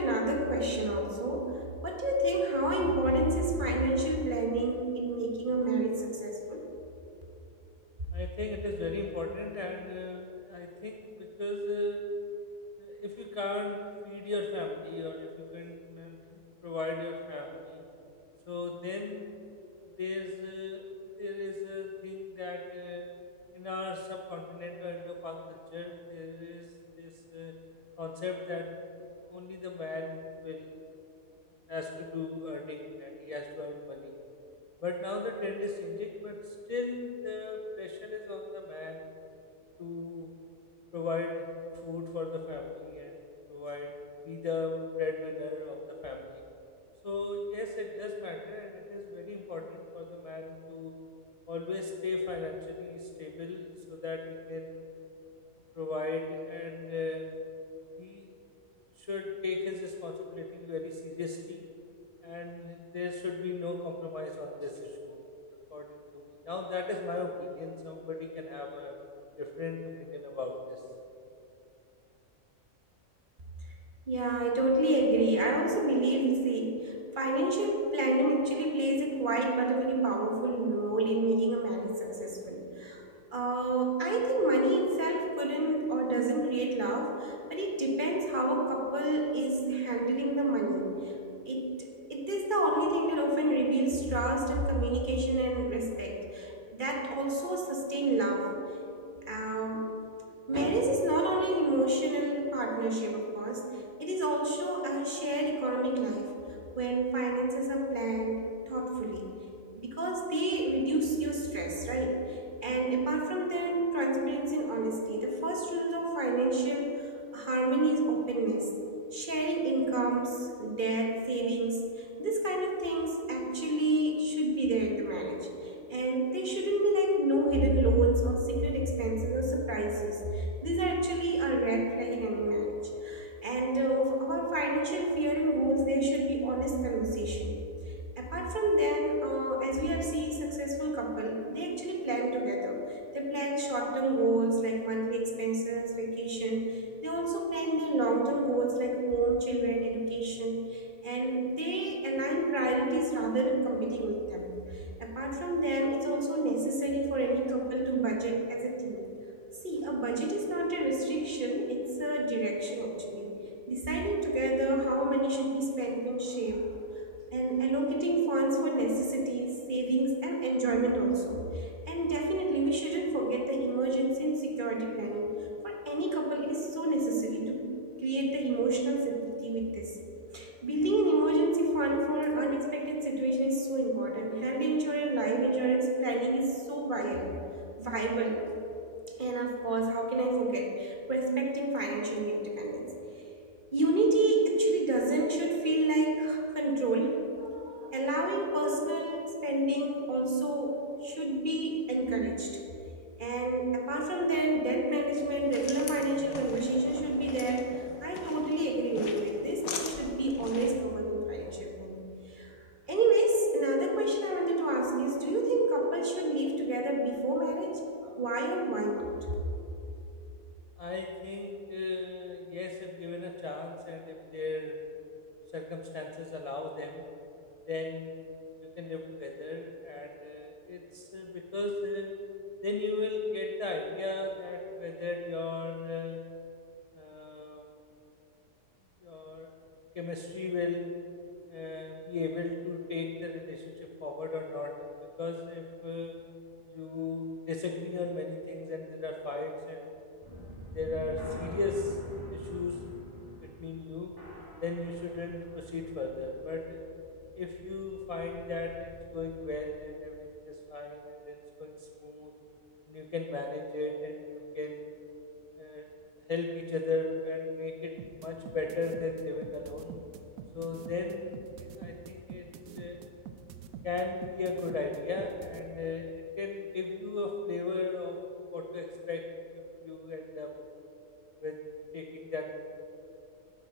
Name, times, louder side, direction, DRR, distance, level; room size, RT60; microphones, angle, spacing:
voice 1, 0.0-1.6 1.8-6.6 74.1-83.0 83.3-91.1 91.5-98.5 99.3-99.9 100.5-106.4 106.8-109.4 109.7-118.7 119.1-132.8 133.0-137.6 138.2-159.1 159.6-163.3 163.7-166.7 167.3-175.3 175.6-177.7 178.0-179.9 180.3-187.3 187.8-188.5 189.2-192.9 193.7-202.6 203.2-212.5 212.9-219.1, right 1 dB, 40° right, 1 dB, 1.3 m, -29 dB
voice 2, 8.1-12.2 12.8-17.8 18.5-19.3 20.0-20.9 21.2-23.1 23.5-27.6 28.0-28.8 29.3-30.8 31.7-34.1 34.8-39.1 39.8-40.4 40.9-43.2 43.5-46.4 47.0-51.0 51.5-54.8 55.8-57.4 58.0-58.2 59.0-61.7 62.2-65.3 65.7-69.0 69.4-70.9 157.3-157.4 220.8-224.9 225.5-227.1 227.7-228.3 228.6-232.2 232.6-236.2 236.9-237.7 239.0-239.5 239.9-241.0 241.5-244.8 245.2-246.3 246.7-249.9 250.7-253.0 253.4-254.2 254.6-256.8 257.4-262.3 262.9-264.9 265.6-265.9 266.3-269.9 270.5-273.0 273.8-280.5 281.4-282.5, left 3 dB, 55° left, 3 dB, 0.4 m, -37 dB
sound 1, 205.1-210.8, left 4 dB, 85° left, 1.4 m, -42 dB
sound 2, 250.2-259.7, equal, 15° right, 2.3 m, -46 dB
sound 3, 268.0-275.6, right 8 dB, 85° right, 1.1 m, -45 dB
10.5 x 8.4 x 4.3 m, 2.7 s
omnidirectional pair, 1.4 m